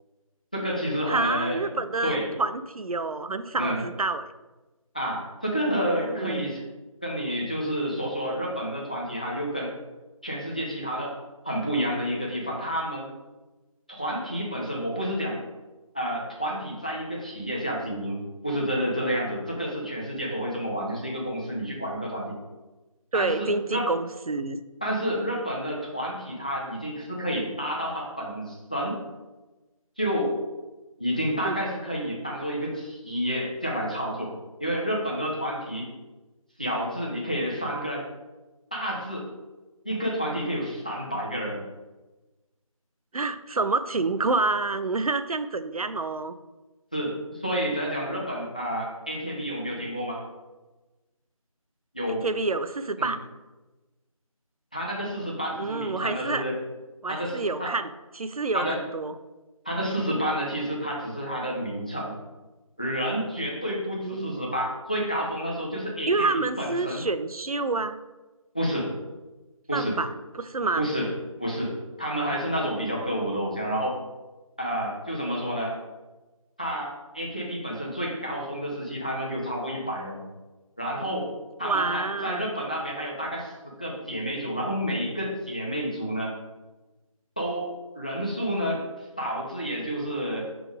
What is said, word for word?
哈，日本的对。团体哦，很少知嗯。道诶。啊，这个可以嗯。跟你就是说说日本的团体，它又跟全世界其他的很不一样的一个地方。他们团体本身，我不是讲呃团体在一个企业下经营，不是这个这个样子，这个是全世界都会这么玩，就是一个公司你去管一个团体。但对，经纪是日公司。但是日本的团体它已经是可以达到它本身就已经大概是可以当做一个企业这样来操作，因为日本的团体小至你可以三个人，大至一个团体可以有三百个人。什么情况？这样怎样哦？是，所以怎样讲？日本啊、呃、，A K B 有没有听过吗？有。A K B 有四十八。嗯，他那个四十八只是嗯，我名称的，对不还是对？我还他的是有看，他其实有很他的多。他的四十八呢，其实它只是它的名称，人绝对不止四十八。最高峰的时候就是 因为他 A K B 们是本身。选秀啊，不是不是算吧，不是吗？不是不是，他们还是那种比较歌舞的偶像。然后呃，就怎么说呢？他 A K B 本身最高峰的时期，他们有超过一百人，然后他们还在哇。日本那边还有大概十个姐妹组，然后每个姐妹组呢，都人数呢少至也就是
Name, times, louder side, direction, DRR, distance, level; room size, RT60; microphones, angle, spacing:
voice 1, 0.5-1.7 2.0-2.3 3.5-3.8 4.9-6.6 7.0-9.7 10.2-11.2 11.4-13.1 13.9-15.4 15.9-22.3 23.1-23.9 24.8-29.0 30.0-30.4 31.0-34.3 34.6-35.9 36.6-38.0 38.7-39.3 39.8-41.6 46.9-50.2 51.9-52.2 53.0-53.1 54.7-56.6 57.1-57.7 58.5-58.8 59.6-62.1 62.8-66.3 66.6-67.0 68.5-68.9 69.7-70.0 70.7-71.1 71.4-74.0 74.6-75.8 76.6-80.2 80.8-81.3 81.6-86.4 87.4-90.4, equal, 15° left, -3 dB, 0.5 m, -29 dB
voice 2, 1.1-4.2 5.8-6.4 23.1-24.6 31.4-31.6 43.1-46.3 52.1-53.3 55.5-56.4 57.0-57.9 58.1-59.1 64.0-64.4 66.1-68.0 69.7-70.1 70.3-70.8 81.6-82.5, right 3 dB, 85° right, 12 dB, 0.5 m, -28 dB
6.1 x 4.9 x 3.3 m, 1.1 s
figure-of-eight pair, 165°, 18 cm